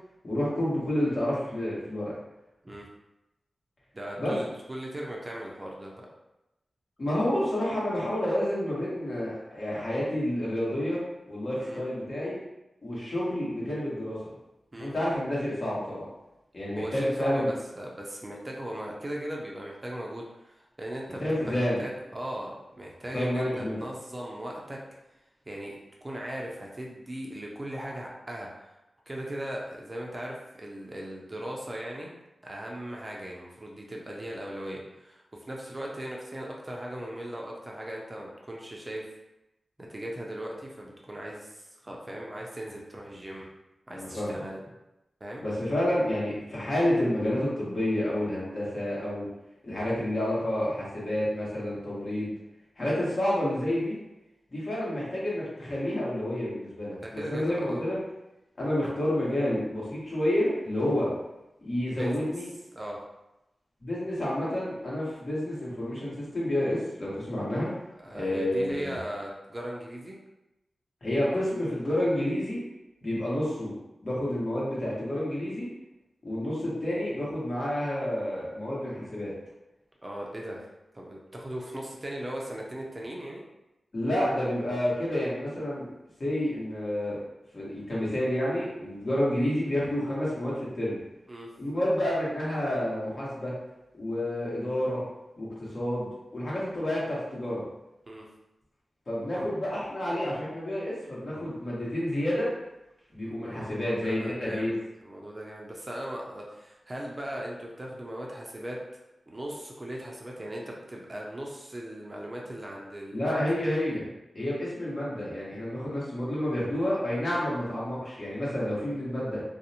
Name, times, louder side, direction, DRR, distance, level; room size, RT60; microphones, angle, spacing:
voice 1, 0.2-2.2 4.2-4.3 7.0-12.4 12.8-14.2 14.8-16.0 16.5-17.5 21.1-21.8 23.1-23.8 43.9-44.4 45.4-49.3 49.6-52.3 52.8-53.9 54.5-58.0 58.6-61.1 61.6-62.5 63.8-67.7 68.1-69.0 71.0-72.6 73.0-73.7 74.0-75.7 76.2-79.3 83.9-85.9 86.2-87.2 87.5-91.0 91.6-93.5 94.0-95.0 95.4-97.6 99.1-102.5 103.1-104.7 113.1-114.0 114.3-119.4, left 1 dB, 55° left, -7 dB, 1.1 m, -29 dB
voice 2, 3.9-6.1 11.6-11.8 14.7-14.9 16.7-24.8 25.5-28.7 29.1-32.1 32.4-39.1 39.8-43.5 43.9-44.6 45.2-45.4 57.0-57.8 61.9-62.3 62.7-63.0 68.0-70.2 80.0-83.4 91.3-91.5 98.1-98.3 103.2-108.8 109.3-113.2 113.6-113.7, right 1 dB, 30° right, -2 dB, 0.4 m, -38 dB
2.6 x 2.0 x 2.7 m, 0.94 s
wide cardioid pair, 65°, 0 cm